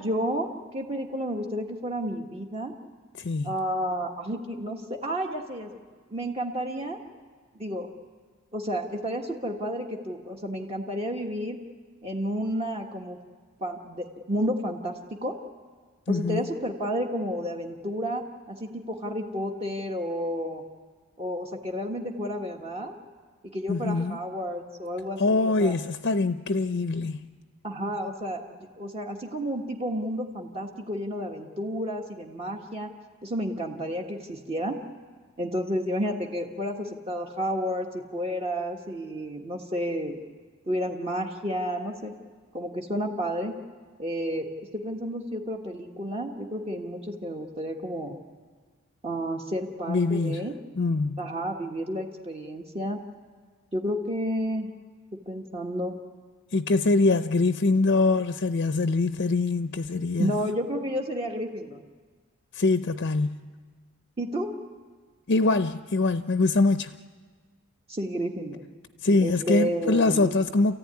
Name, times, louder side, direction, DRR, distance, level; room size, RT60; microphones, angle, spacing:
voice 1, 0.0-2.7 3.4-5.7 6.1-7.0 7.6-7.9 8.5-11.6 12.0-13.2 13.6-15.3 16.1-18.2 18.5-20.6 21.2-23.0 23.4-25.7 27.6-32.9 33.2-34.8 35.4-40.2 40.6-42.2 42.5-43.6 44.0-48.2 49.0-50.5 51.2-53.0 53.7-54.7 55.1-56.0 60.2-61.8 64.2-64.5 67.9-68.6 69.2-70.4, equal, 30° right, 1 dB, 1.5 m, -31 dB
voice 2, 3.2-3.5 16.1-16.5 23.7-24.2 25.2-27.2 49.9-50.5 50.8-51.2 56.5-60.3 62.5-63.4 65.3-66.9 69.0-70.8, left 3 dB, 50° left, 9 dB, 0.6 m, -24 dB
29.5 x 14.5 x 9.7 m, 1.5 s
head